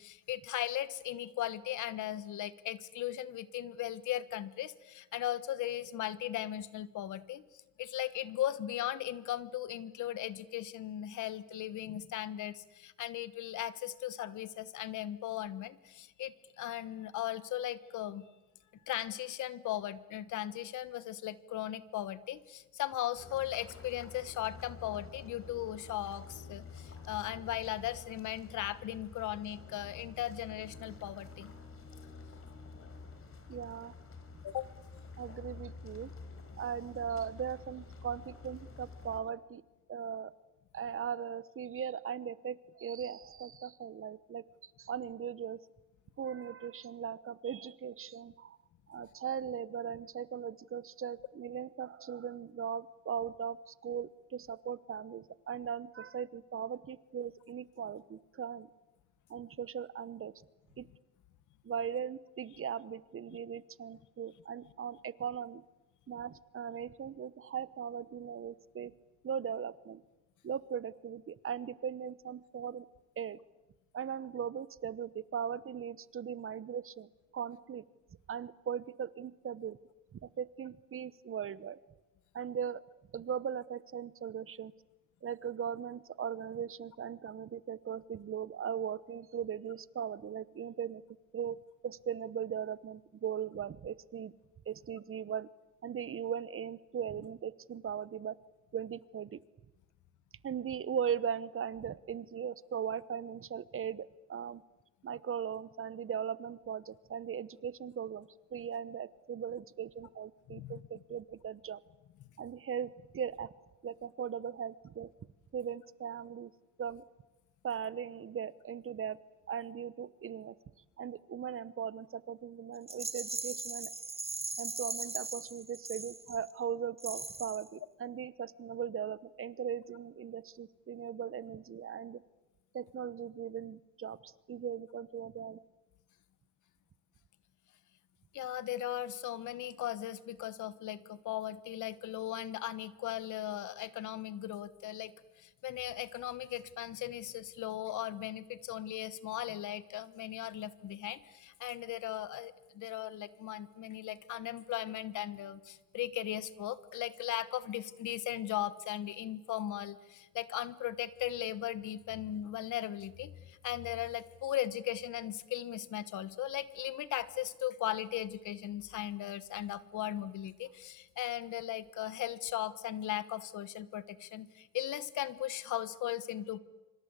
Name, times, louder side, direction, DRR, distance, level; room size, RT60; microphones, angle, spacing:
voice 1, 0.0-7.4 7.8-18.3 18.9-31.5 34.4-34.7 110.6-110.8 138.3-176.6, left 13 dB, 75° left, 16 dB, 1.3 m, -37 dB
sound 1, 23.1-39.2, left 4 dB, 45° left, 4.8 m, -50 dB
voice 2, 33.5-33.9 35.2-36.1 36.6-39.6 39.9-40.3 40.7-45.6 46.2-48.6 48.9-58.7 59.3-60.3 60.8-60.9 61.6-65.6 66.1-68.9 69.2-70.0 70.4-72.8 73.2-73.4 73.9-77.8 78.3-79.8 80.1-81.8 82.3-82.8 83.1-84.7 85.2-91.0 91.3-91.6 91.8-94.3 94.7-95.5 95.8-98.4 98.7-99.4 100.4-104.6 105.0-111.8 112.4-113.5 113.8-115.1 115.5-116.5 116.8-117.0 117.6-119.2 119.5-120.6 121.0-123.9 124.6-132.2 132.7-135.6, right 8 dB, 45° right, 18 dB, 1.0 m, -39 dB
Rattle, 122.9-126.5 127.0-127.7, right 3 dB, 20° right, 2.4 m, -39 dB
26.0 x 25.5 x 8.3 m, 1.1 s
cardioid pair, 90°, 30 cm